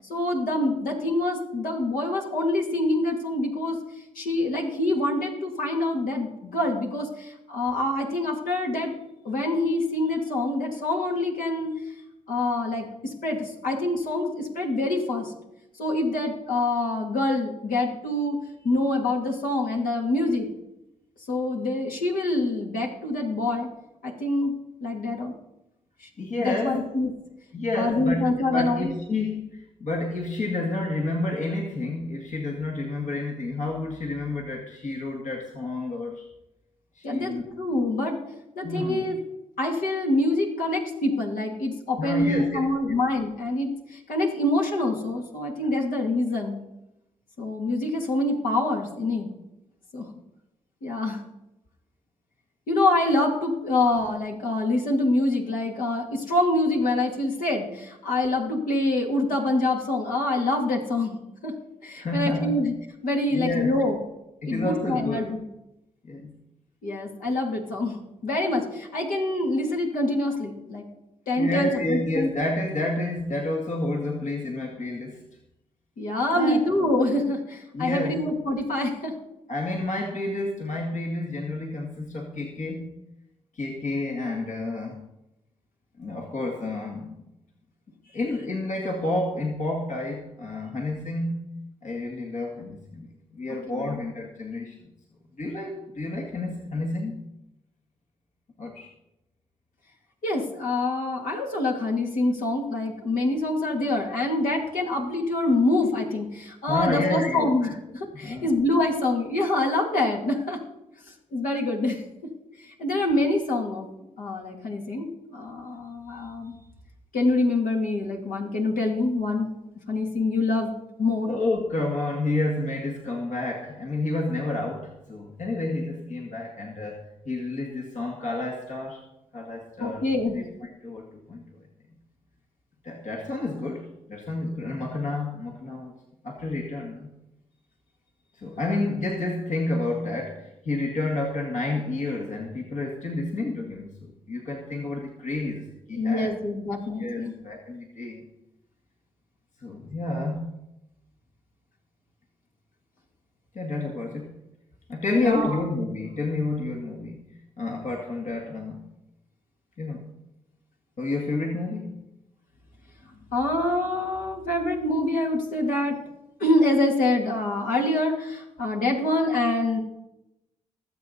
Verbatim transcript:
So the the thing was, the boy was only singing that song because she, like, he wanted to find out that girl, because uh, I think after that, when he sing that song, that song only can uh, like spread. I think songs spread very fast. So if that uh, girl get to know about the song and the music, so they, she will back to that boy, I think, like that. Or that's why Yes, he's uh, yes, doing but concert and but if all. she but if she does not remember anything, if she does not remember anything, how would she remember that she wrote that song or Yeah, that's she? true. But the thing is, Hmm. I feel music connects people. Like, it's Ah, yes, open yes, someone's yes. mind and it connects emotion also. So I think that's the reason. So music has so many powers in it. So yeah, you know, I love to uh, like uh, listen to music, like uh, strong music. When I feel sad, I love to play Urta Punjab song. Ah, I love that song. When I feel very like Yes, low, it is it boosts also my good. energy. Yes. Yes, I love that song very much. I can listen it continuously, like ten Yes, times or yes, yes. twenty times. That is that is that also holds a place in my playlist. Yeah, me And too. I have it yes, in my Spotify. I mean my playlist. My playlist generally consists of K K, K K, and uh, of course, um, in in like a pop in pop type, uh, Honey Singh. I really love Honey Singh. Like, we are Okay. born in that generation. So, do you like do you like Honey, Honey Singh? Or Yes, uh, I also like Honey Sing songs. Like, many songs are there, and that can uplift your move. I think. Uh, ah, the yes, first yes. song is Ah. Blue Eye song. Yeah, I love that. It's very good. And there are many songs of uh, like Honey Sing. Uh, can you remember me? Like, one? Can you tell me one Honey Sing you love more? Oh, come on. He has made his comeback. I mean, he was never out. So, anyway, he just came back and uh, he released this song, Kala Star. Kala Star Okay. three point two or two point two, I think. That, that song is good. That song is good. And Makana, Makana also. After return. So, I mean, just, just think about that. He returned after nine years and people are still listening to him. So, you can think about the craze he Yes, had. yes, Yes, definitely. back in the day. So, yeah. Yeah, that was it. Uh, tell me about Yeah. your movie. Tell me about your movie. Uh, apart from that, uh, you know, oh, your favorite movie? Uh, favorite movie, I would say that, as I said uh, earlier, uh, that one, and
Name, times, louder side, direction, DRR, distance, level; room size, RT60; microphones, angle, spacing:
voice 1, 0.1-3.8 4.1-9.0 9.2-11.7 12.3-15.3 15.8-18.4 18.6-20.5 21.3-23.7 24.0-24.5 24.8-25.3 26.0-26.1 26.4-27.1 27.7-28.9 37.0-38.2 38.5-39.2 39.6-46.6 47.4-49.3 49.9-50.1 50.8-51.2 52.7-61.5 61.8-62.8 63.0-64.0 64.5-65.4 66.8-70.9 71.3-72.3 76.0-79.1 93.7-94.0 100.2-110.6 111.1-112.0 112.6-113.9 114.2-116.5 117.1-119.5 119.9-120.7 121.0-121.3 129.8-130.4 145.9-147.3 155.2-155.6 163.3-166.0 166.4-169.8, left 2 dB, 75° left, 0 dB, 2.7 m, -25 dB
voice 2, 26.2-26.9 27.5-36.2 37.0-37.5 38.6-39.0 42.0-42.9 61.9-62.5 63.3-63.8 64.4-65.4 66.0-66.4 71.4-75.2 76.3-76.6 77.7-78.3 79.5-82.9 83.5-85.1 86.0-87.2 88.1-91.5 91.8-93.1 93.3-94.9 95.4-97.2 98.6-98.9 106.7-107.5 108.2-108.5 121.3-129.0 129.3-130.1 130.3-131.4 132.8-135.9 136.2-137.1 138.3-146.4 147.0-148.2 149.6-150.5 153.5-154.4 154.9-157.2 157.6-158.9 159.8-160.1 161.0-162.0, left 2 dB, 60° left, 0 dB, 2.1 m, -30 dB
20.0 x 7.7 x 4.1 m, 0.88 s
supercardioid pair, 50°, 14 cm